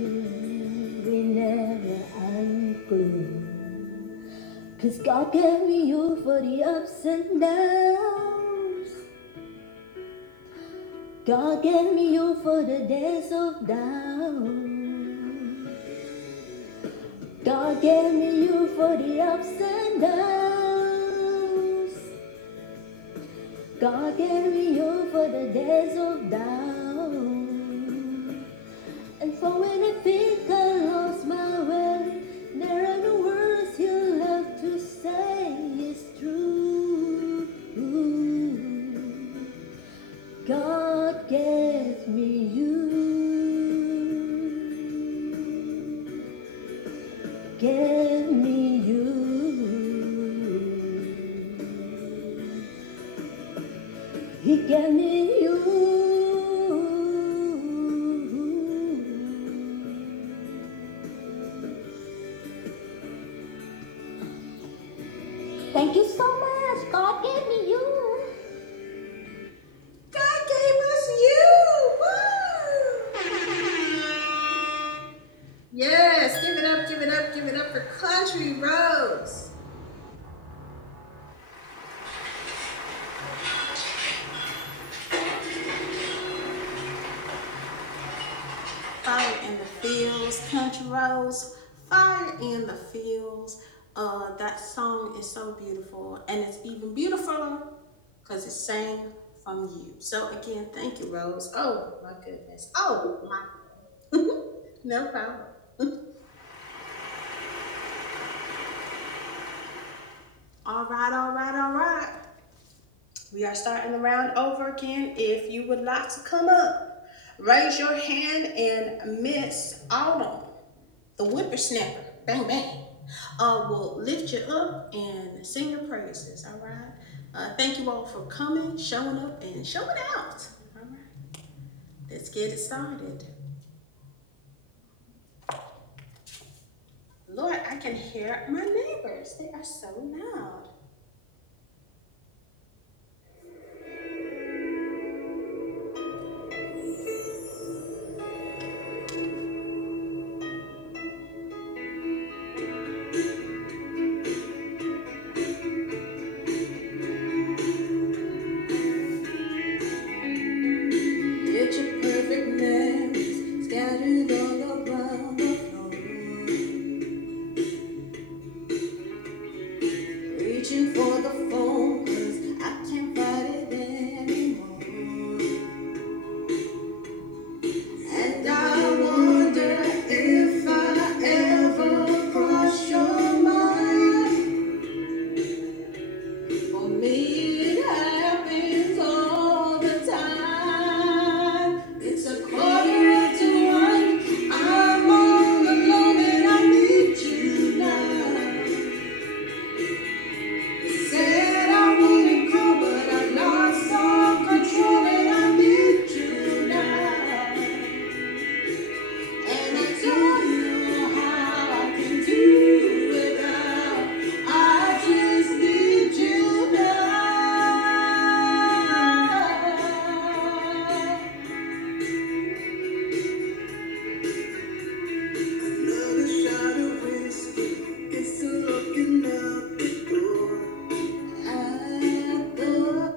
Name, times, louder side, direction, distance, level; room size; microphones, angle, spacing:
voice 1, 0.0-69.5, left 6 dB, 65° left, 1.0 m, -26 dB
voice 2, 70.1-80.2 81.4-97.6 98.3-99.1 99.5-103.8 104.1-104.4 104.8-105.4 105.8-105.9 106.4-110.3 110.7-112.1 113.3-116.7 117.1-120.4 121.2-131.2 131.6-131.7 132.0-133.5 135.5-135.6 136.3-136.4 137.3-140.6 143.4-233.1, left 1 dB, 90° left, 2.0 m, -25 dB
voice 3, 72.0-74.9 76.5-84.3, right 1 dB, 15° right, 3.1 m, -47 dB
sound 1, 82.0-90.7, equal, 45° right, 4.7 m, -34 dB
23.5 x 8.6 x 2.4 m
omnidirectional pair, 1.3 m